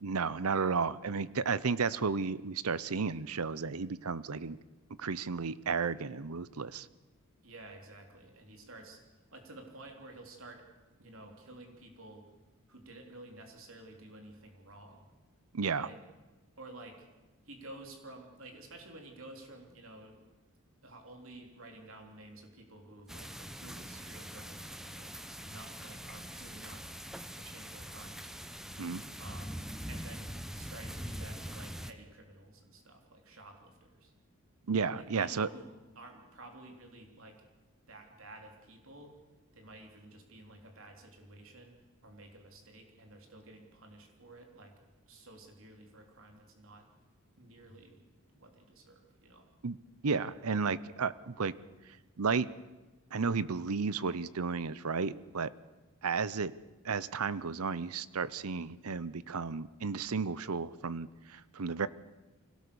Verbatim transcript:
No, not at all. I mean, th- I think that's what we, we start seeing in the show is that he becomes like in- increasingly arrogant and ruthless. Yeah, exactly. And he starts like to the point where he'll start, you know, killing people who didn't really necessarily do anything wrong, Yeah. right? Or like he goes from like especially when he goes from, you know, uh, only writing down the names of people who've proven to be innocent to nothing prosecuting them to change the crime. Mhm. Um, and then starting to do that to like petty criminals and stuff, like shoplifters. Yeah. Like Yeah. people So, who aren't probably really like that bad of people. They might even just be in like a bad situation or make a mistake and they're still getting punished for it, like so severely for a crime that's not nearly what they deserve, you know? yeah. And like, uh, like, Light, I know he believes what he's doing is right, but as it, as time goes on, you start seeing him become indistinguishable from, from the very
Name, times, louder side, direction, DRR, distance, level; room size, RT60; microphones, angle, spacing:
voice 1, 0.0-4.6 5.0-6.9 15.5-15.9 28.8-29.0 34.7-35.5 49.6-49.8 50.0-51.5 52.2-52.5 53.1-55.5 56.0-56.5 56.8-61.9, right 5 dB, 85° right, 17 dB, 0.7 m, -33 dB
voice 2, 7.4-9.0 9.3-10.6 11.0-12.3 12.7-15.1 15.7-16.0 16.6-17.0 17.4-20.2 20.8-26.9 27.4-28.3 29.2-34.1 34.9-37.4 37.9-39.1 39.5-44.8 45.1-46.9 47.4-48.0 48.3-49.5, right 2 dB, 65° right, 3 dB, 3.4 m, -52 dB
sound 1, 23.1-31.9, equal, ahead, 0.7 m, -43 dB
24.5 x 17.5 x 6.9 m, 1.2 s
head